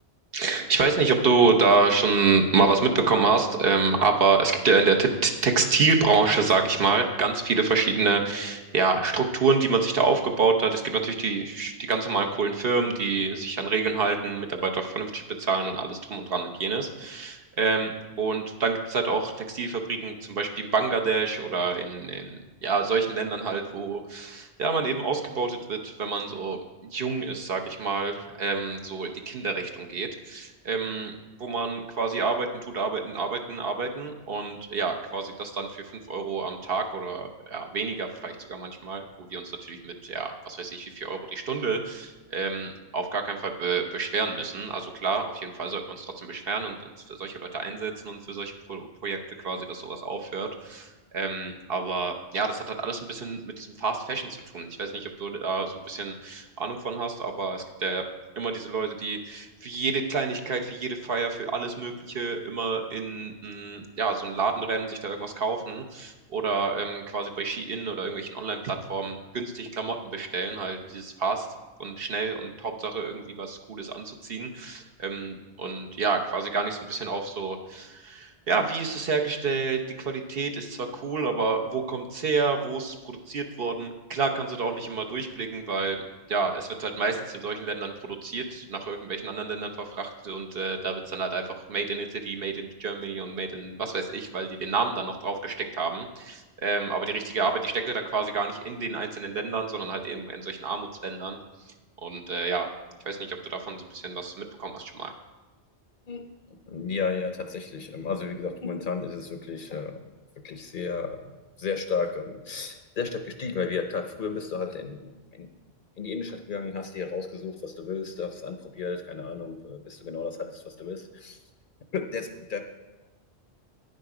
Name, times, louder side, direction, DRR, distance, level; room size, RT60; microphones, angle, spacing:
voice 1, 0.3-31.1 31.4-32.5 32.7-46.8 47.1-49.2 49.4-58.0 58.4-71.5 71.8-86.0 86.3-101.4 102.0-102.7 103.0-105.1, right 4 dB, 60° right, 3 dB, 1.0 m, -28 dB
voice 2, 106.1-110.1 110.4-111.3 111.6-115.5 116.0-121.4 121.9-122.6, left 5 dB, 55° left, 6 dB, 0.7 m, -33 dB
9.8 x 6.6 x 4.9 m, 1.2 s
omnidirectional pair, 1.1 m